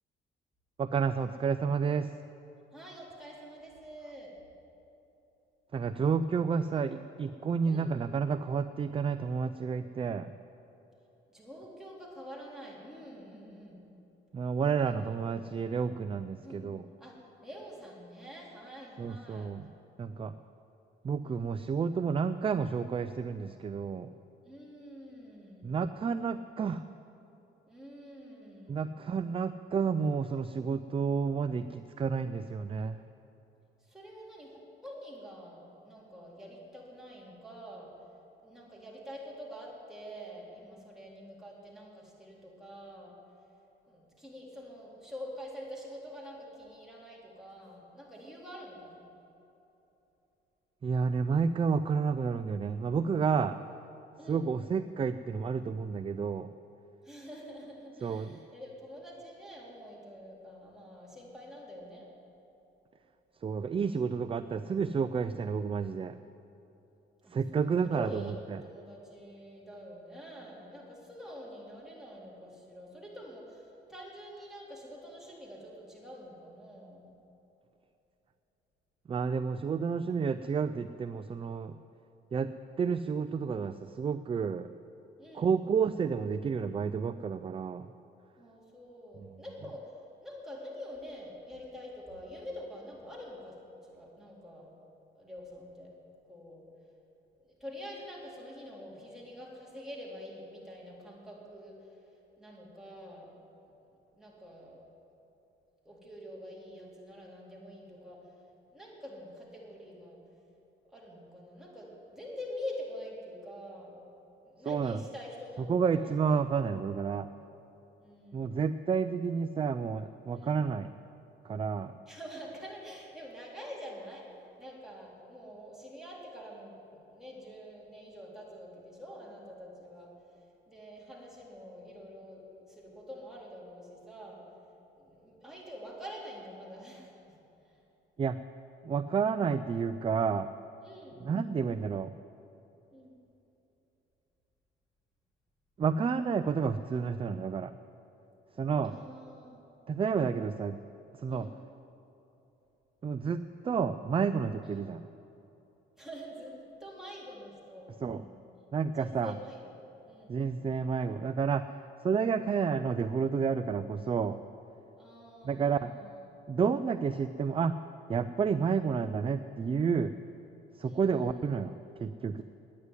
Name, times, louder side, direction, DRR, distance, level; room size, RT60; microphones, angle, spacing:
voice 1, 0.8-2.1 5.7-10.3 14.3-16.8 19.0-19.7 20.0-20.3 21.0-24.1 25.6-26.8 28.7-33.0 50.8-53.5 54.3-56.5 58.0-58.4 63.4-66.2 67.3-68.6 79.1-81.7 82.3-82.5 82.8-84.7 85.3-87.9 114.7-115.0 115.7-117.3 118.3-120.9 121.4-121.9 138.2-138.4 138.8-140.5 141.2-142.1 145.8-147.7 148.6-148.9 149.9-150.8 151.2-151.5 153.0-155.0 158.0-158.2 158.7-159.3 160.3-164.4 165.4-165.9 166.5-167.8 168.1-170.1 170.8-172.4, right 6 dB, 25° right, 12 dB, 0.4 m, -30 dB
voice 2, 2.7-4.3 7.6-7.9 11.3-13.8 14.8-15.2 16.4-16.7 17.0-19.5 21.2-21.6 24.4-25.9 27.7-28.9 33.8-37.9 38.4-43.1 43.8-49.1 54.2-54.6 57.0-62.1 67.2-77.0 85.2-85.6 88.4-89.9 90.2-94.7 95.1-95.9 96.3-96.6 97.4-101.7 102.4-103.3 104.2-104.8 105.9-108.2 108.7-110.2 110.9-114.0 114.4-116.1 118.0-118.6 120.3-120.7 122.1-124.3 124.6-130.1 130.7-134.5 134.9-137.4 137.7-137.8 140.8-141.3 142.9-143.2 148.8-149.6 151.3-151.6 154.6-154.9 156.0-158.4 158.9-159.7 160.1-160.3 165.0-166.4 170.8-171.6, equal, ahead, -4 dB, 3.6 m, -46 dB
9.6 x 9.6 x 9.7 m, 3.0 s
cardioid pair, 90°, 20 cm